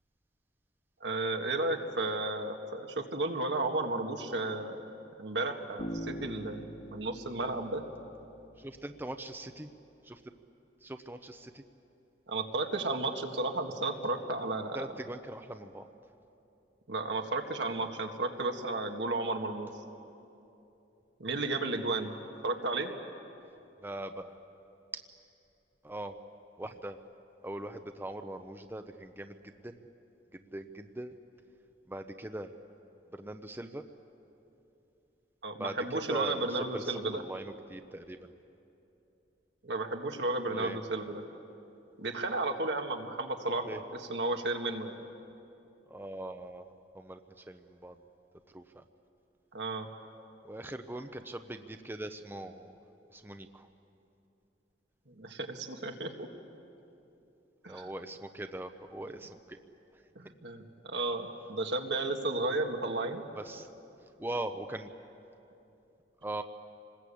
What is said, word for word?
آه، ايه رأيك في في- شفت جون ولا عمر مرموش آه، امبارح آه، في السيتي ال- من نص الملعب ده. شفت انت ماتش السيتي؟ شفت شفت ماتش السيتي؟ انا ما اتفرجتش على الماتش بصراحة، بس انا اتفرجت على. التلات تجوان كانوا احلى من بعض. لا، انا ما اتفرجتش على الماتش، انا اتفرجت بس على جول عمر مرموش. مين اللي جاب الاجوان اتفرجت عليه؟ لا بقى. اه، واحدة. اول واحد بتاع عمر مرموش ده ده كان جامد جدا جدا جدا. بعد كده برناندو سيلفا. آه، ما بعد بحبوش الولا كده برناردو سيلفا جابرسون ده. طلعينه جديد تقريبا. ما بحبوش الولا برناردو ليه؟ سيلفا ده. بيتخانق على طول يا عم مع محمد صلاح، ليه؟ وتحس ان هو شايل منه يعني. اه، هما الاتنين شايلين من بعض. ده ترو فعلا. اه. واخر جون كان شاب جديد كده اسمه اسمه نيكو. اسمه إيه؟ هو اسمه كده، هو اسمه كده. اه، ده شاب يعني لسه صغير مطلعينه. بس. واو، وكان اه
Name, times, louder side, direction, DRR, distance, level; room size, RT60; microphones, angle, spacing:
voice 1, 1.0-4.9 5.2-7.8 12.3-14.9 16.9-19.7 21.2-22.1 22.4-22.9 35.4-37.2 39.6-41.3 42.0-43.8 44.1-45.0 49.5-49.9 55.1-56.3 57.6-57.9 60.2-63.2, right 2 dB, 75° right, 4 dB, 1.8 m, -33 dB
Bass guitar, 5.8-9.6, right 1 dB, 65° left, 2.3 m, -44 dB
voice 2, 8.6-9.7 10.0-10.2 10.8-11.6 14.7-15.9 23.8-24.4 24.9-25.0 25.8-26.1 26.6-27.0 27.4-29.9 30.3-31.1 31.9-32.5 33.1-33.8 35.6-38.3 40.5-40.8 43.7-43.8 45.9-46.7 46.9-48.0 48.5-48.8 50.4-52.8 53.1-53.7 57.7-59.6 59.9-60.0 63.4-63.7 64.2-64.9 66.2-66.4, right 1 dB, 10° right, 7 dB, 0.7 m, -41 dB
27.0 x 20.5 x 8.5 m, 2.9 s
head